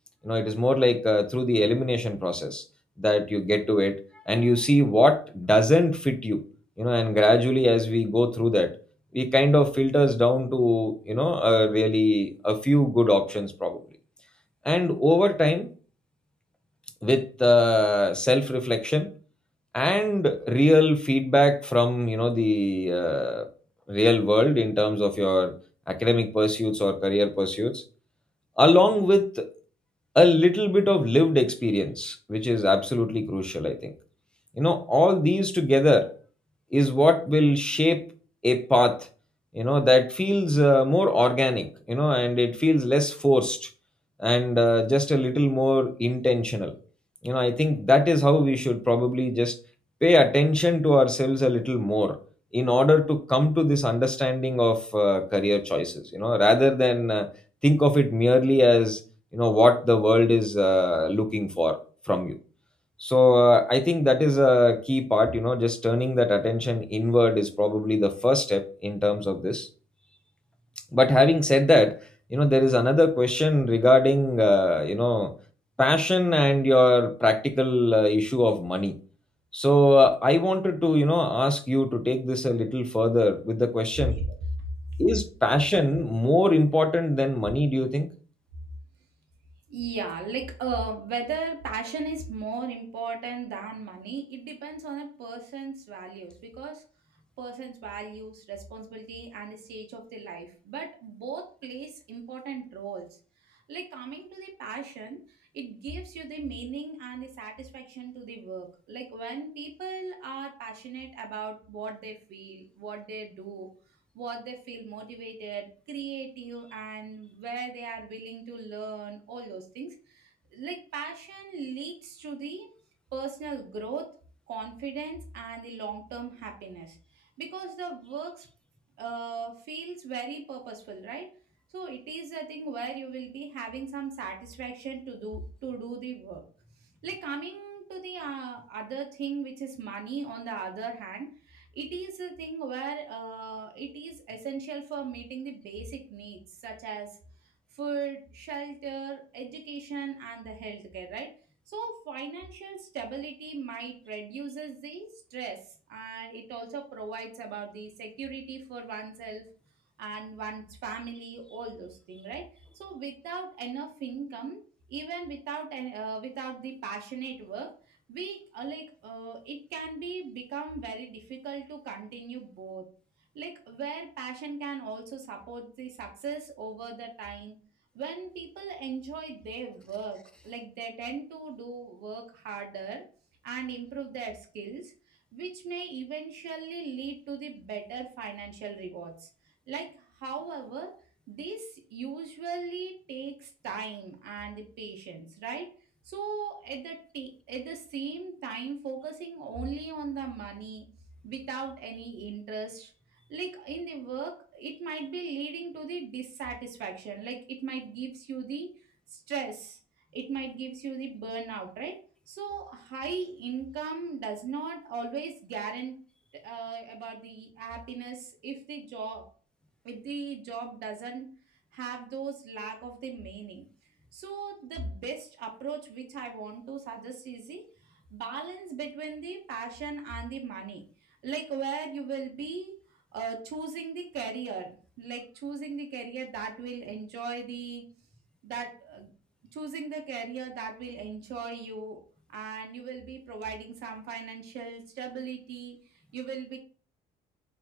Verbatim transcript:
You know, it is more like uh, through the elimination process that you get to it, and you see what doesn't fit you. You know, and gradually as we go through that, we kind of filters down to, you know, a really a few good options probably. And over time, with uh, self reflection and real feedback from, you know, the uh, real world in terms of your academic pursuits or career pursuits, along with a little bit of lived experience, which is absolutely crucial, I think. You know, all these together is what will shape a path, you know, that feels uh, more organic, you know, and it feels less forced, and uh, just a little more intentional. You know, I think that is how we should probably just pay attention to ourselves a little more in order to come to this understanding of uh, career choices, you know, rather than uh, think of it merely as, you know, what the world is uh, looking for from you. So uh, I think that is a key part. You know, just turning that attention inward is probably the first step in terms of this. But having said that, you know, there is another question regarding, uh, you know, passion and your practical uh, issue of money. So uh, I wanted to, you know, ask you to take this a little further with the question: is passion more important than money, do you think? Yeah, like uh, whether passion is more important than money, it depends on a person's values, because person's values, responsibility, and the stage of their life. But both plays important roles. Like coming to the passion, it gives you the meaning and the satisfaction to the work. Like when people are passionate about what they feel, what they do, what they feel motivated, creative, and where they are willing to learn, all those things, like passion leads to the personal growth, confidence, and the long term happiness, because the works uh, feels very purposeful, right? So it is a thing where you will be having some satisfaction to do to do the work. Like coming to the uh, other thing, which is money, on the other hand, it is a thing where uh, it is essential for meeting the basic needs such as food, shelter, education, and the healthcare, right? So financial stability might reduces the stress, and it also provides about the security for oneself and one's family, all those things, right? So without enough income, even without an- uh, without the passionate work, we uh, like uh, it can be become very difficult to continue both. Like where passion can also support the success over the time. When people enjoy their work, like they tend to do work harder and improve their skills, which may eventually lead to the better financial rewards. Like however, this usually takes time and the patience, right? So at the t- at the same time, focusing only on the money without any interest, like in the work, it might be leading to the dissatisfaction. Like it might gives you the stress, it might gives you the burnout, right? So high income does not always guarantee uh, about the happiness if the job if the job doesn't have those lack of the meaning. So the best approach which I want to suggest is the balance between the passion and the money, like where you will be uh, choosing the career, like choosing the career that will enjoy the that uh, choosing the career that will enjoy you, and you will be providing some financial stability, you will be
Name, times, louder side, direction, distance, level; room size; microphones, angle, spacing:
voice 1, 0.2-2.6 3.0-4.0 4.3-6.4 6.8-8.7 9.1-13.8 14.6-15.7 17.0-19.1 19.7-23.5 23.9-25.5 25.9-27.8 28.6-29.5 30.2-33.9 34.6-36.1 36.7-38.0 38.4-39.0 39.5-43.7 44.2-46.7 47.2-49.6 50.0-52.2 52.5-57.3 57.6-59.0 59.3-61.8 62.1-62.4 63.0-69.7 70.9-72.0 72.3-75.3 75.8-78.9 79.5-84.1 85.0-88.1, left 1 dB, 5° left, 0.5 m, -22 dB
voice 2, 84.0-84.4 86.0-86.1 89.7-96.8 97.4-103.1 103.5-105.2 105.5-113.7 114.1-122.7 123.1-124.1 124.5-127.0 127.4-128.5 129.0-131.3 131.7-136.4 137.0-147.1 147.8-151.3 151.7-155.6 155.9-159.4 160.0-162.4 162.8-164.6 164.9-167.8 168.1-172.9 173.3-177.6 177.9-183.0 183.4-184.9 185.3-189.3 189.7-189.9 190.2-190.9 191.3-195.7 196.1-200.8 201.2-202.9 203.3-208.7 209.1-209.8 210.1-212.0 212.3-216.0 216.4-219.3 219.8-221.3 221.7-223.6 224.1-227.6 228.1-230.8 231.2-232.7 233.1-234.7 235.0-237.8 238.4-239.1 239.5-242.0 242.3-245.8 246.1-246.6, right 5 dB, 75° right, 0.9 m, -38 dB
4.1 x 2.8 x 2.8 m
cardioid pair, 110°, 17 cm